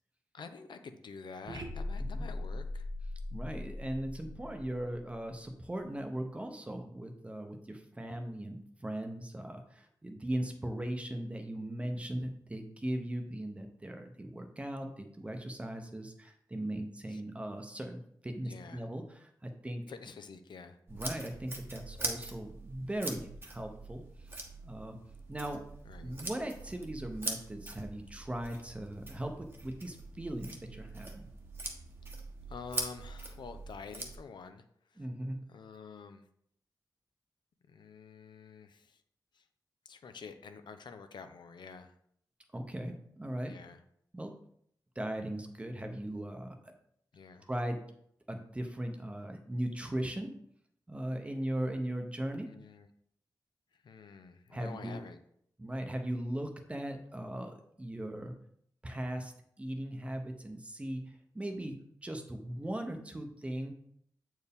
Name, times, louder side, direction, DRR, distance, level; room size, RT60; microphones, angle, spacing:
voice 1, 0.3-2.9 17.1-17.2 18.4-18.9 19.9-20.8 25.9-26.1 32.5-35.1 35.5-36.2 37.7-39.0 39.3-39.5 39.9-42.0 43.5-43.8 47.1-47.5 52.3-52.9 53.7-55.2, left 5 dB, 85° left, 8 dB, 0.6 m, -48 dB
sound 1, 1.5-5.6, left 2 dB, 65° right, 0.9 m, -40 dB
voice 2, 3.3-19.8 20.9-24.4 24.6-25.0 25.3-25.6 26.0-31.3 35.0-35.4 42.5-43.5 44.1-44.3 45.0-46.7 47.5-47.8 48.3-50.3 50.9-52.5 54.5-55.0 55.6-58.4 58.8-59.3 59.6-63.7, right 1 dB, 15° right, 5 dB, 0.7 m, -38 dB
sound 2, 20.9-34.1, right 2 dB, 30° right, 1.0 m, -43 dB
7.9 x 4.5 x 3.5 m, 0.69 s
wide cardioid pair, 165°, 8 cm